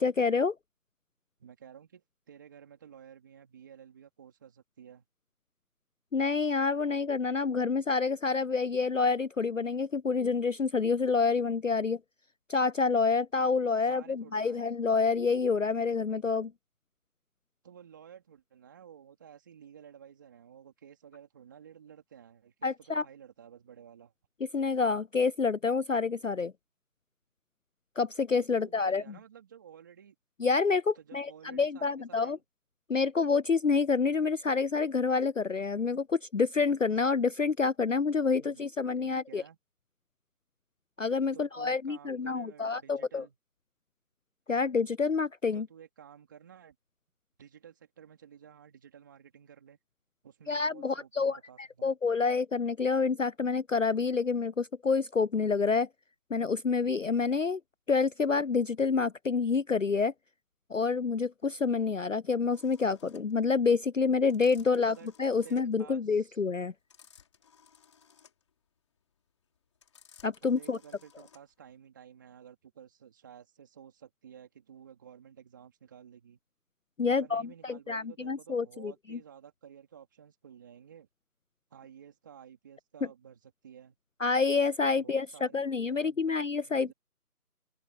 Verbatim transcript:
क्या कह रहे हो? मैं कह रहा हूँ कि तेरे घर में तो लॉयर भी हैं, बी एल एल बी का कोर्स कर सकती है। नहीं यार, वो नहीं करना ना। अब घर में सारे के सारे अब ये लॉयर ही थोड़ी बनेंगे कि पूरी जनरेशन सदियों से लॉयर ही बनती आ रही है। चाचा लॉयर, ताऊ लॉयर, सारे अब थोड़ी भाई ना है। बहन लॉयर, यही हो रहा है मेरे घर में तो अब। तो वो लॉयर थोड़ी ना है, वो वो तो ऐसे ही लीगल एडवाइजर हैं। वो केस वगैरह थोड़ी ना लड़, लड़ते हैं। केस तो तेरा अच्छा, भाई लड़ता है बस, बड़े वाला। किसने कहा केस लड़ते हैं वो सारे के सारे? कब से केस तो लड़ते आ रहे वही है हैं? ना, मतलब जब ऑलरेडी यार मेरे को तो मैं जब अब ऑलरेडी एक बात सारे के सारे। बताओ, मेरे को वो चीज नहीं करनी जो मेरे सारे के सारे घर वाले कर रहे हैं। मेरे को कुछ डिफरेंट करना है, और डिफरेंट क्या करना है मुझे वही तो चीज समझ नहीं आ डिफरेंट रही है। क्या है? अगर मेरे को तो तू एक लॉयर नहीं काम करना कर, होता तो वो तो डिजिटल क्या डिजिटल तो मार्केटिंग। तू एक काम करना, डिजिटल सेक्टर में चली जा। हाँ, डिजिटल मार्केटिंग कर ले, उसमें भी यार बहुत बहुत स्कोप है, लोगों मैं ने बता मेरे सकता को हूँ। बोला ये करने के लिए, और इनफैक्ट मैंने करा भी, लेकिन मेरे को उसका कोई स्कोप नहीं लग रहा है। मैंने उसमें भी मैंने ट्वेल्थ के बाद डिजिटल मार्केटिंग ही करी है, और मुझे कुछ समझ नहीं आ रहा कि अब मैं उसमें क्या करूं। मतलब बेसिकली मेरे डेढ़ दो तो लाख अगर रुपए उसमें तेरे बिल्कुल पास वेस्ट हुए हैं। अब तुम देख, सोच अगर फिर सकते तेरे हो। पास टाइम ही टाइम है, अगर तू कर स- शायद से सोच सकती है कि तू गवर्नमेंट एग्जाम्स निकाल लेगी, यार अगर नहीं भी गवर्नमेंट निकाल पाएगी एग्जाम तो की तेरे मैं को तो सोच रही बहुत ही थी। ज़्यादा करियर के ऑप्शंस खुल जाएंगे। आई ए एस का, आई पी एस का भर सकती है। आई ए एस बहुत आई पी एस शक्ल सारी नहीं है मेरी कि मैं आई ए एस आई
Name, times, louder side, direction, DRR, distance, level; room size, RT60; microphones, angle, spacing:
voice 1, 0.0-0.5 6.1-12.0 12.5-16.5 22.6-23.0 24.5-26.5 28.0-29.0 30.4-32.4 32.9-39.4 41.0-43.2 44.5-45.7 50.5-55.9 56.3-57.6 57.9-60.1 60.7-66.7 70.2-70.8 77.0-79.2 84.2-86.9, left 4 dB, 55° left, 0.5 m, -28 dB
voice 2, 1.4-5.1 13.8-14.7 17.6-24.1 28.4-30.2 31.0-32.4 38.4-39.6 41.3-43.4 45.5-46.8 47.4-49.8 50.2-51.9 64.6-65.1 65.4-66.4 70.4-76.4 77.1-81.1 81.7-84.0 85.0-86.9, right 8 dB, 15° right, 3.7 m, -53 dB
sound 1, 62.5-71.7, left 7 dB, 20° left, 6.8 m, -60 dB
open air
figure-of-eight pair, 175°, 46 cm